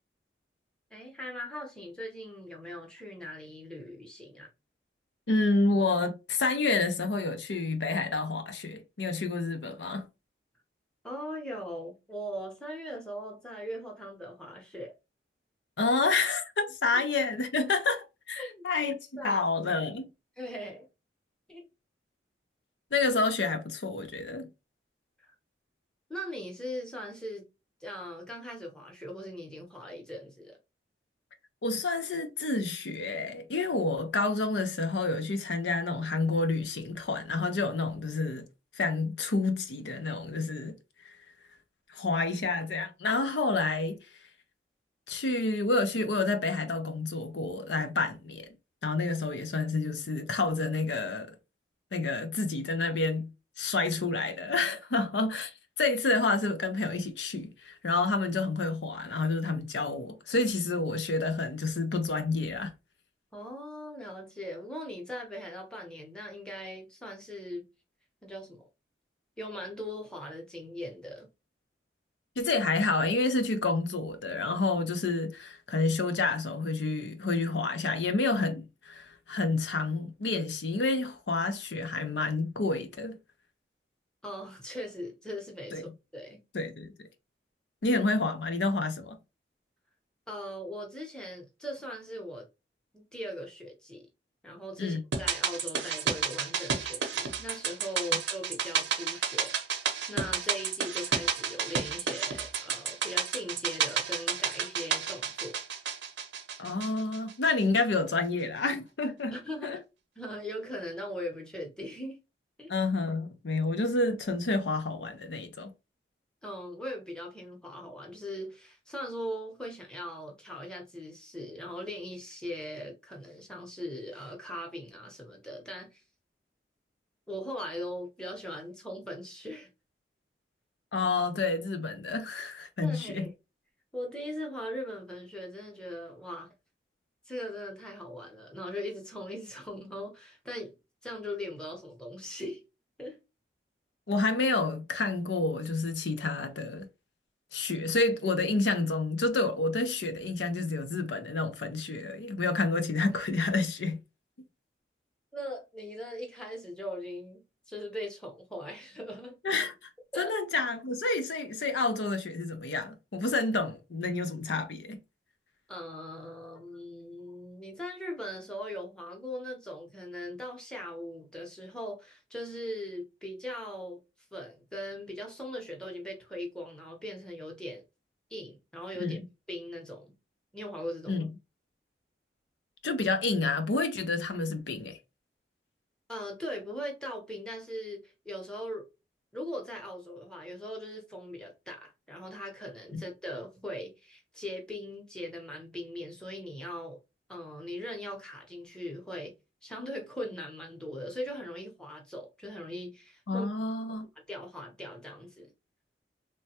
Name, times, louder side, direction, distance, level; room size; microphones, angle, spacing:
voice 1, 0.9-4.5 11.0-14.9 16.9-17.0 18.4-18.6 19.2-19.8 20.4-20.9 21.5-21.7 25.3-25.4 26.1-27.5 27.8-30.6 63.3-67.6 68.2-68.6 69.4-71.3 84.2-86.4 90.3-92.5 92.9-94.1 94.4-99.7 100.1-105.6 109.3-109.8 110.2-112.2 112.6-112.7 116.4-126.0 127.3-129.7 132.8-133.3 133.9-136.5 137.3-140.7 141.0-142.6 143.0-143.2 155.3-159.4 160.1-160.3 165.7-174.0 174.3-177.8 178.3-179.2 179.5-180.1 180.5-181.2 186.1-188.8 189.3-197.0 197.3-199.3 199.6-203.5 204.3-205.5, equal, 5° left, 0.7 m, -40 dB
voice 2, 5.3-10.1 15.8-20.1 22.9-24.5 31.6-38.5 38.7-40.8 41.0-41.2 41.9-44.0 45.1-48.5 48.8-51.4 51.9-62.7 72.4-83.2 85.7-85.8 86.5-87.1 87.8-89.2 94.8-95.0 106.6-109.3 109.6-109.8 112.7-115.7 130.9-133.3 144.1-146.9 147.5-154.0 159.4-159.9 160.2-165.0 179.0-179.2 181.1-181.3 182.8-185.0 192.9-193.0 203.3-204.1, left 3 dB, 80° left, 0.6 m, -29 dB
sound 1, 95.1-107.5 107.7-107.8, right 7 dB, 85° right, 0.7 m, -31 dB
3.2 x 2.2 x 2.8 m
head